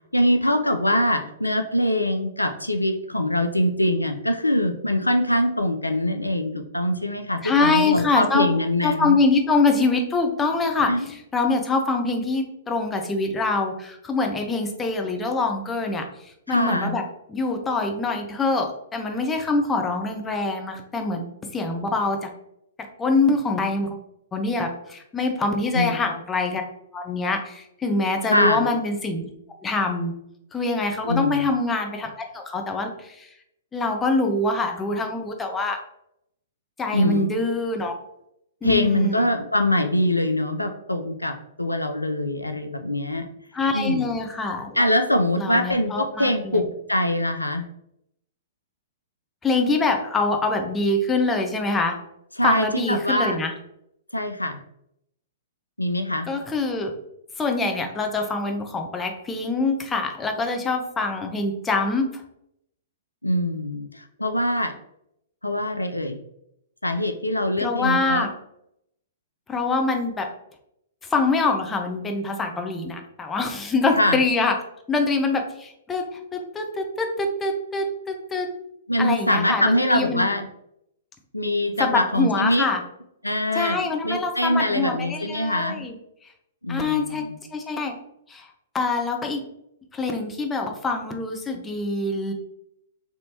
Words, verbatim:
อย่างนี้เท่ากับว่าเนื้อเพลงกับชีวิตของเราจริง ๆ อะ ก็คือมันค่อนข้างตรงกันนั่นเอง ถูกต้องใช่ไหมคะ? ใทชี่ทำให้เราค่ะ ชอบ ชอบเพลงนชอับ้น ๆ ฟังเพลงที่ตรงกับชีวิต ถูกต้องเลยค่ะ เราเนี่ยชอบฟังเพลงที่ตรงกับชีวิตเรา คือเหมือนไอ้เพลง Stay a Little Longer เนี่ย มัคน่เหมือนว่าแบะ บอยู่ต่ออีกหน่อยเถอะ แต่มันไม่ใช่คำขอร้องแรง ๆ นะ แต่เหมือนเสียงเบา ๆ จาก จากก้นบึ้งของ ใจของคนที่แบบไม่พร้อมที่จะห่างไกลกันตอนเนี้ย ถึงแม้จะค่รู้ว่ามัะ นเป็นสิ่งที่ควรทำ คือยังไงเขาก็ต้องไปทอืม ำงาน ไปทำหน้าที่ของเขา แต่ว่าเราก็รู้อะค่ะ รู้ทั้งรู้ แต่ว่าใจอืมันดื้อม เนาะ อืเพลงมันก็ม ความหมายดีเลยเนาะ แบบตรงกับตัวเราเลย อะไรแบบเนี้ย ใช่อืม เลยค่ะ อเรา ะ แล้วสมมุเรตาิว่าเนเป็นี่ยชอบมพวกเพลากเลย งปลุกใจล่ะคะ? เพลงที่แบบเอา เอาแบบดีขึ้นเลยใช่ไหมคะ? ใชฟ่ ังแล้วดีขที่แบบึ้นว่า เลยนะ ใช่ค่ะ มีไหมคะ? ก็คือส่วนใหญ่เนี่ยเราจะฟังเป็นของ Blackpink ค่ะ แล้วก็จะชอบฟังเพลง Jump อืม เพราะว่า เพราะว่าอะไรเอ่ย? สาเหตุที่เราเลืเพรอกาะวเพลง่า เขา เพราะว่ามันแบบ ฟังไม่ออกหรอกค่ะ มันเป็นภาษาเกาหลีน่ะ แต่ว่า ดนค่ตะ รีอะ ดนตรีมันแบบ มันอะไรอย่างสเงาี้ยคมารถ่ ะ ทดำใหน้เรตราีมัน แบบว่า มีจสัะบงหวัะดหของัวอะค่ะ อา ใช่ มันทำใหริ้เราสะบ ัดหัวไปได้เลย อือา ใช่ ม ใช่ ๆ ๆ อ่า แล้วก็อีกเพลงหนึ่งที่แบบว่าฟังแล้วรู้สึกดี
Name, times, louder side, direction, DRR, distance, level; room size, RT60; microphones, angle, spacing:
voice 1, 0.1-9.2 10.9-11.1 16.5-17.0 25.7-26.0 28.2-28.7 31.0-31.4 36.9-37.3 38.6-43.3 43.7-44.0 44.8-47.7 52.4-53.4 54.1-54.6 55.8-56.3 63.2-64.7 65.4-66.2 66.8-68.3 74.0-74.2 78.9-80.5 81.3-82.7 83.2-83.8 84.0-85.9 86.6-87.4, left 1 dB, 90° left, 7 dB, 0.3 m, -23 dB
voice 2, 7.4-8.5 8.8-10.9 11.3-17.0 17.3-21.2 21.5-22.3 23.0-24.0 24.3-26.6 26.9-29.3 29.6-30.1 30.5-33.3 33.7-35.8 36.8-37.9 38.6-39.3 43.5-44.9 45.4-46.7 49.4-51.9 52.4-53.5 56.3-56.9 57.4-62.2 67.6-68.3 69.5-70.3 71.1-74.5 74.9-78.5 79.0-80.3 81.8-82.8 83.5-86.0 86.7-87.9 88.3-88.5 88.7-89.4 89.9-92.3, left 3 dB, 15° left, 3 dB, 0.5 m, -24 dB
3.5 x 2.6 x 2.7 m, 0.77 s
figure-of-eight pair, 110°, 0 cm